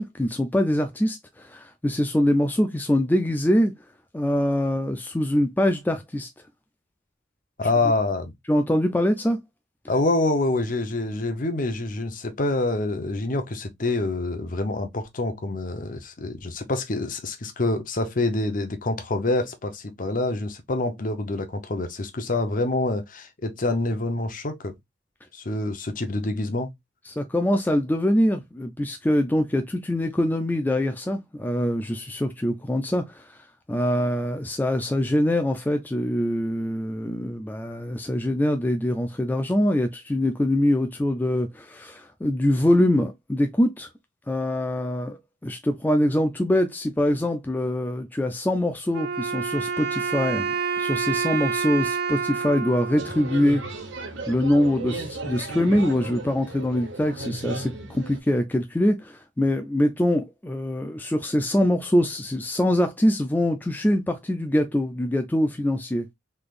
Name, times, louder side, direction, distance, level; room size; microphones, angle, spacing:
voice 1, 0.0-3.7 4.1-6.3 8.5-9.4 27.1-43.9 44.3-53.6 54.3-66.1, left 1 dB, 10° left, 0.3 m, -24 dB
voice 2, 7.6-8.3 9.9-24.7 25.3-26.7, left 2 dB, 45° left, 0.8 m, -26 dB
Wind instrument woodwind instrument, 48.9-54.1, right 5 dB, 55° right, 0.8 m, -28 dB
sound 1, 53.0-58.2, right 2 dB, 80° right, 1.1 m, -35 dB
3.9 x 3.3 x 2.4 m
head